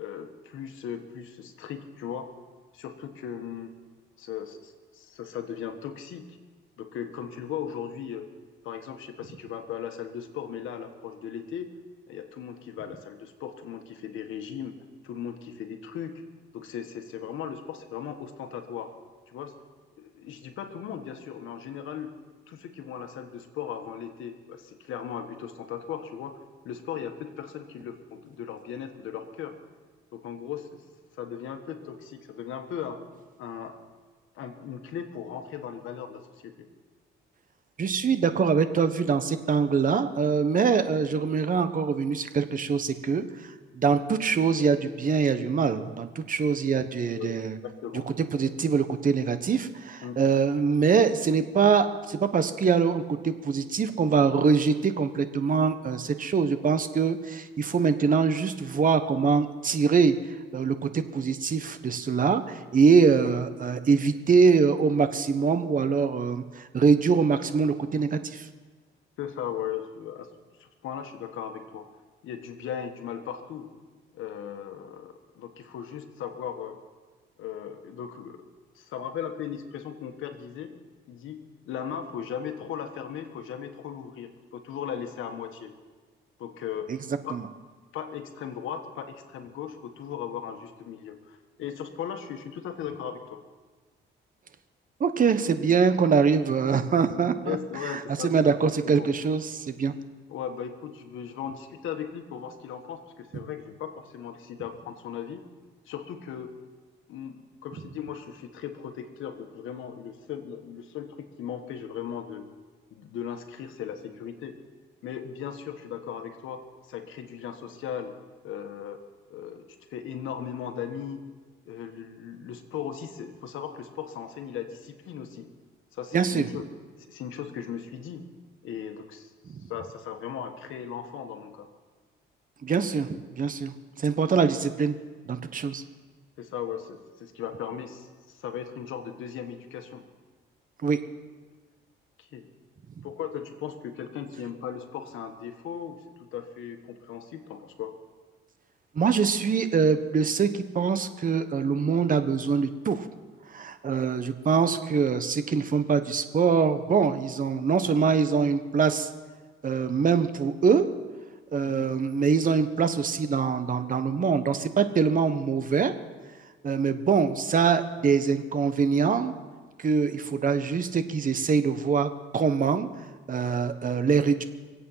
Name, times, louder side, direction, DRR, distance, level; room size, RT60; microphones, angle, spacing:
voice 1, 0.0-2.3 2.7-3.7 4.2-6.4 6.8-8.3 8.6-11.7 12.1-14.8 15.0-16.2 16.5-19.0 19.3-19.5 20.0-22.1 22.5-26.3 26.6-29.6 30.1-30.8 31.1-33.0 33.4-33.7 34.3-36.7 47.1-47.4 47.6-48.1 50.0-50.2 69.2-70.3 70.6-71.9 72.2-73.7 74.1-76.8 77.4-78.4 78.7-80.7 81.1-85.7 86.4-86.9 87.2-87.4 87.9-93.4 97.4-99.1 100.3-105.4 105.9-106.5 107.1-112.5 112.9-114.5 115.0-116.6 116.9-118.1 118.4-119.0 119.3-119.6 119.9-121.2 121.7-125.5 125.9-126.6 127.1-128.3 128.6-129.3 129.7-131.7 136.4-140.0 142.2-142.5 143.0-147.9 161.6-161.9, left 8 dB, 85° left, 7 dB, 1.5 m, -37 dB
voice 2, 37.8-43.3 43.8-47.6 48.3-60.2 60.5-68.5 86.9-87.0 87.3-87.4 95.0-97.6 97.9-99.9 126.1-126.5 129.5-129.6 132.6-134.9 135.3-135.8 140.8-141.0 148.9-153.1 153.5-159.1 159.6-160.9 161.5-165.9 166.6-169.3 169.8-172.9 173.3-174.4, right 5 dB, 45° right, 10 dB, 1.2 m, -24 dB
24.0 x 8.5 x 5.7 m, 1.4 s
cardioid pair, 90°, 20 cm